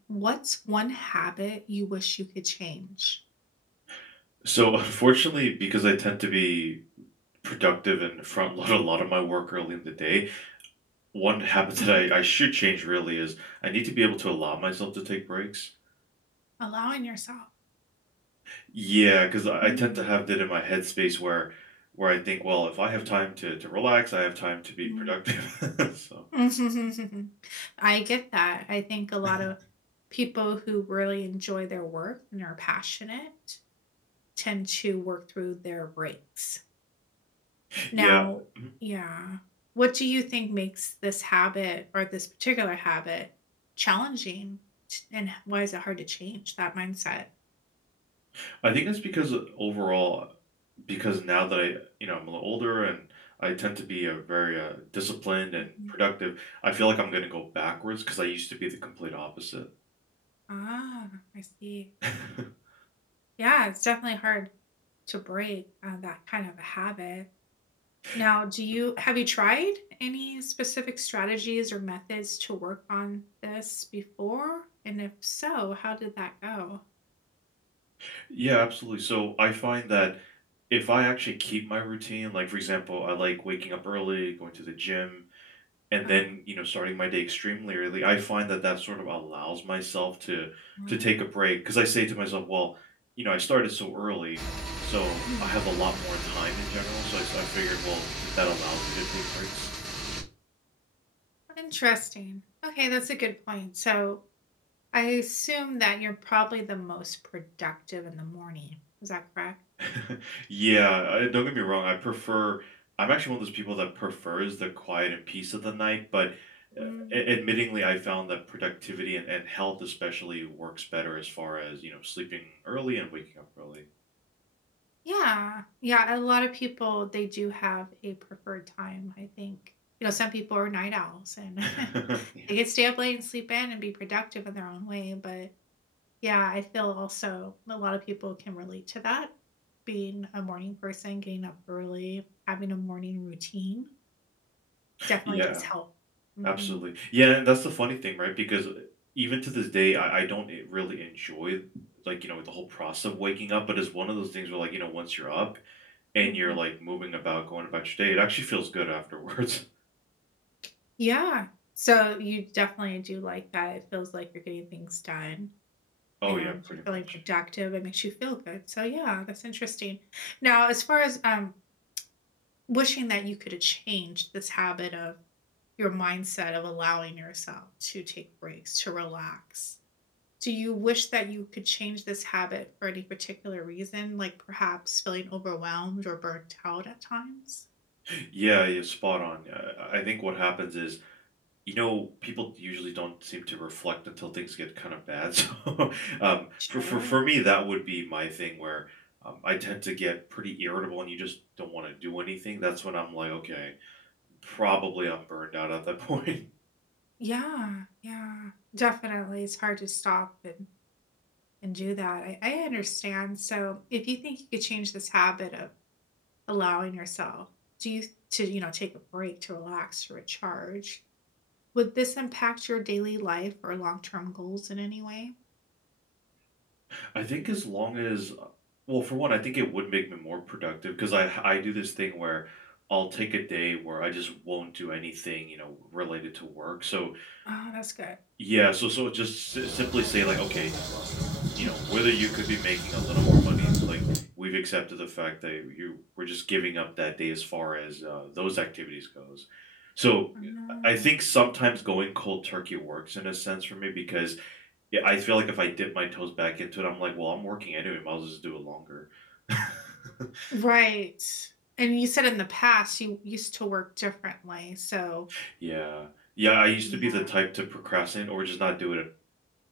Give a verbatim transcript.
What's one habit you wish you could change? So unfortunately, because I tend to be productive and front load a lot of my work early in the day, one habit that I, I should change really is I need to be able to allow myself to take breaks. Allowing yourself. Yeah, because I I tend to Mhm, have that in my headspace where where I think, well, if I have time to to relax, I have time to be mhm. productive. So I get that. I think a lot of people who really enjoy their work and are passionate tend to work through their breaks. yeah. Now, Mhm. yeah. What do you think makes this habit or this particular habit challenging? T- And why is it hard to change that mindset? I think that's because uh, overall, because now that I, you know, I'm a little older and I tend to be a very uh, disciplined and Mhm. productive, I feel like I'm going to go backwards because I used to be the complete opposite. Ah, I see. Yeah, it's definitely hard to break uh, that kind of a habit. Now, do you have you tried any specific strategies or methods to work on this before? And if so, how did that go? Yeah, absolutely. So I find that if I actually keep my routine, like for example, I like waking up early, going to the gym, and Uh, then you know starting my day extremely early, I find that that sort of allows myself to to take a break because I say to myself, well, you know, I started so early, so I have a lot more time in general. So I, s- I figured, well, that allows me to take breaks. Interesting. Okay, that's a good point. So I assume that you're probably the most productive in the morning. Is that correct? Yeah, I, don't get me wrong. I prefer. I'm actually one of those people that prefers the quiet and peace of the night, but uh, Mm, a- admittingly, I found that productivity and, and health especially works better as far as you know sleeping early and waking up early. yeah. Yeah. A lot of people, they do have a preferred time, I think. You know, some people are night owls and they can stay up late and sleep in and be productive in their own way. But yeah, I feel also a lot of people can relate to that. Being a morning person, getting up early, having a morning routine definitely does Yeah. help. Hmm. Absolutely. Yeah, and that's the funny thing, right? Because uh, even to this day, I, I don't e- really enjoy like, you know, the whole process of waking up, but it's one of those things where like, you know, once you're up and you're Hmm. like moving about, going about your day, it actually feels good afterwards. Yeah. So you definitely do like that. It feels like you're getting things done. Oh yeah, And you're pretty feeling much. productive, it makes you feel good. So yeah, that's interesting. Now, as far as um wishing that you could have changed this habit of your mindset of allowing yourself to take breaks, to relax. Do you wish that you could change this habit for any particular reason, like perhaps feeling overwhelmed or burnt out at times? Yeah, yeah, spot on. Uh, I think what happens is, you know, people usually don't seem to reflect until things get kind of bad. So, um, for for Sure. for me, that would be my thing where um, I tend to get pretty irritable, and you just don't want to do anything. That's when I'm like, okay, probably I'm burned out at that point. Yeah, yeah. Definitely. It's hard to stop and and do that. I, I understand. So if you think you could change this habit of allowing yourself do you to, you know, take a break, to relax, to recharge. Would this impact your daily life or long-term goals in any way? I think as long as, uh, well, for one, I think it would make me more productive because I I do this thing where I'll take a day where I just won't do anything, you know, related to work. So Oh, that's good. yeah, so so just si- simply say like, okay, you know, whether you could be making a little more money, like we've accepted the fact that you we're just giving up that day as far as uh, those activities goes. So I Oh, think sometimes going cold turkey works in a sense for me because yeah, I feel like if I dip my toes back into it, I'm like, well, I'm working anyway, might as well just do it longer. right. And you said in the past you used to work differently. So, Yeah. Yeah, I used to be the yeah. type to procrastinate or just not do it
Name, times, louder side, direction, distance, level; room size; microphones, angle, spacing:
voice 1, 0.0-3.2 16.6-17.5 19.6-20.0 24.8-25.1 26.3-29.6 30.1-33.6 34.4-36.6 37.9-38.4 38.8-39.4 39.8-43.3 43.8-44.6 44.9-47.2 55.6-55.9 60.5-61.9 63.4-64.5 65.1-67.2 68.1-76.8 86.0-86.2 90.8-91.1 95.3-95.5 101.6-104.2 104.9-109.5 116.8-117.2 125.1-128.1 128.5-129.6 130.0-135.5 136.2-139.3 139.9-142.2 142.5-143.9 145.1-145.8 146.4-146.8 156.2-156.6 161.0-161.5 161.8-165.5 166.3-166.6 166.9-171.5 172.7-175.1 175.8-179.7 180.4-187.6 196.8-197.2 207.2-210.5 211.6-215.7 216.5-217.4 217.8-221.0 221.7-225.3 237.5-238.2 250.4-251.0 260.5-261.5 261.8-265.3 266.9-267.3, left 4 dB, 45° left, 0.4 m, -30 dB
voice 2, 4.4-6.7 7.4-10.6 11.1-15.7 18.5-26.2 29.2-29.3 37.7-38.2 48.3-50.2 50.9-59.6 62.0-62.5 68.0-68.2 78.0-80.3 80.7-85.6 85.9-92.9 93.2-94.4 94.8-99.7 109.8-123.2 123.6-123.8 131.6-132.5 145.0-145.6 146.4-148.9 149.2-151.6 152.0-159.6 166.2-167.0 188.0-191.2 191.7-204.0 204.4-206.4 226.9-228.5 228.9-237.5 238.4-241.0 241.6-250.5 250.8-254.7 254.9-260.6 265.3-266.1 266.4-269.0, right 3 dB, 40° right, 0.6 m, -29 dB
sound 1, 94.4-100.2, right 1 dB, ahead, 0.7 m, -35 dB
sound 2, 239.5-244.2, equal, 70° right, 1.0 m, -27 dB
3.4 x 3.2 x 2.8 m
head